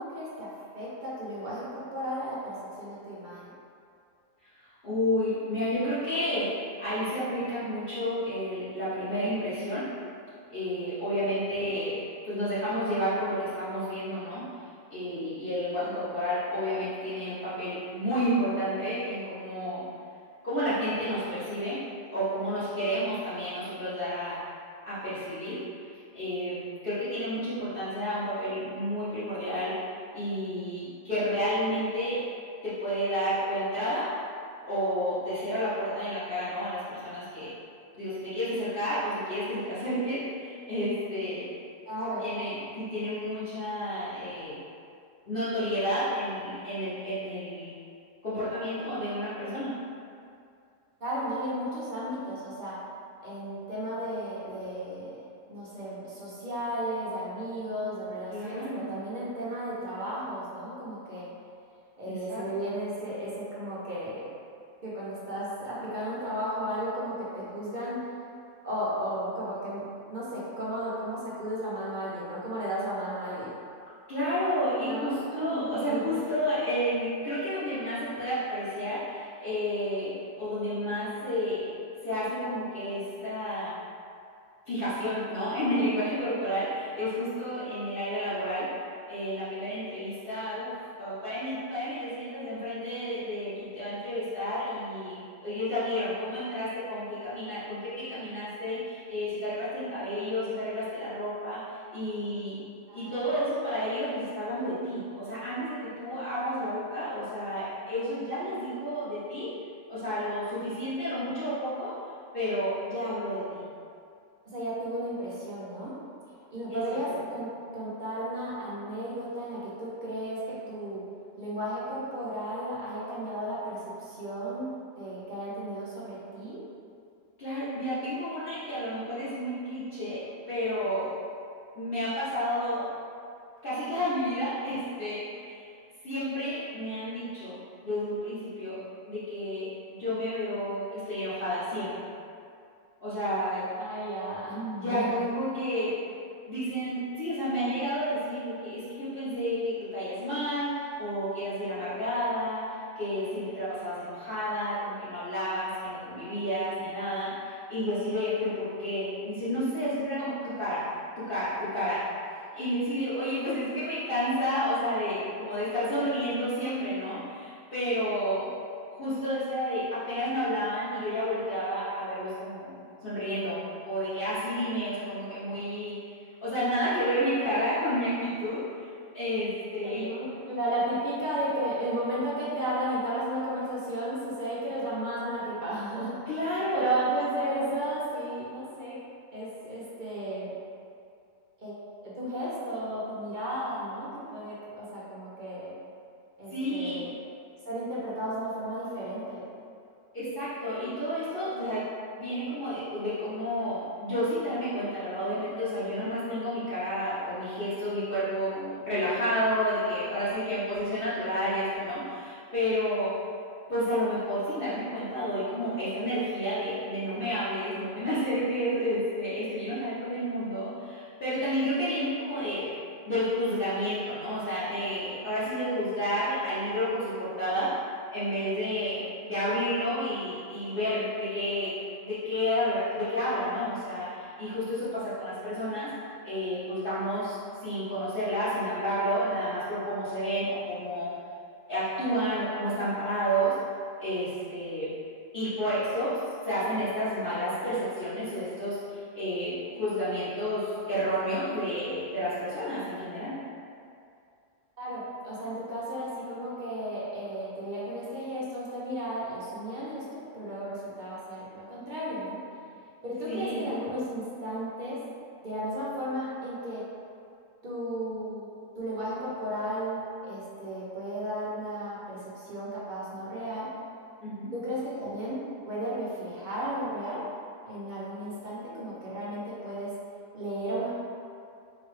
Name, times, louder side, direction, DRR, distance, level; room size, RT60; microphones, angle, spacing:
voice 1, 0.0-3.4 41.9-42.3 51.0-52.8 53.2-61.3 62.0-64.3 64.8-68.1 68.6-69.8 70.1-73.5 74.9-76.2 102.9-103.2 114.5-116.0 116.5-121.0 121.4-126.6 143.8-145.3 179.8-186.2 186.7-189.0 189.3-190.5 191.6-191.7 192.0-195.8 196.4-197.1 197.6-199.4 254.8-262.4 263.0-265.0 265.4-266.8 267.6-268.5 268.8-273.7 274.5-277.2 277.7-279.9 280.3-280.9, right 1 dB, 45° right, -8 dB, 0.7 m, -34 dB
voice 2, 4.8-9.8 10.5-12.0 12.2-14.4 14.9-19.8 20.4-21.8 22.1-24.4 24.8-25.6 26.1-29.7 30.1-32.2 32.6-34.1 34.6-37.5 37.9-41.5 42.2-44.6 45.3-47.7 48.2-49.7 58.3-58.9 62.1-62.4 74.1-81.7 82.0-83.7 84.7-88.7 89.1-101.6 101.9-102.6 102.9-109.5 109.9-111.9 112.3-113.6 116.7-116.8 117.1-117.2 127.4-130.2 130.5-131.1 131.7-132.9 133.6-135.7 136.0-138.8 139.1-142.0 143.0-143.6 144.2-144.4 144.7-146.0 146.4-160.8 161.2-162.0 162.5-168.5 168.9-172.7 173.0-176.1 176.4-178.6 179.1-180.1 186.3-187.2 187.4-187.7 196.5-197.0 200.1-201.8 202.2-213.1 213.7-222.7 223.0-227.7 228.1-231.7 232.0-235.9 236.2-241.1 241.7-243.5 244.0-244.9 245.3-246.2 246.4-253.4 263.3-263.7 274.2-274.5, equal, 50° left, -14 dB, 0.9 m, -31 dB
3.9 x 2.2 x 3.1 m, 2.4 s
omnidirectional pair, 1.4 m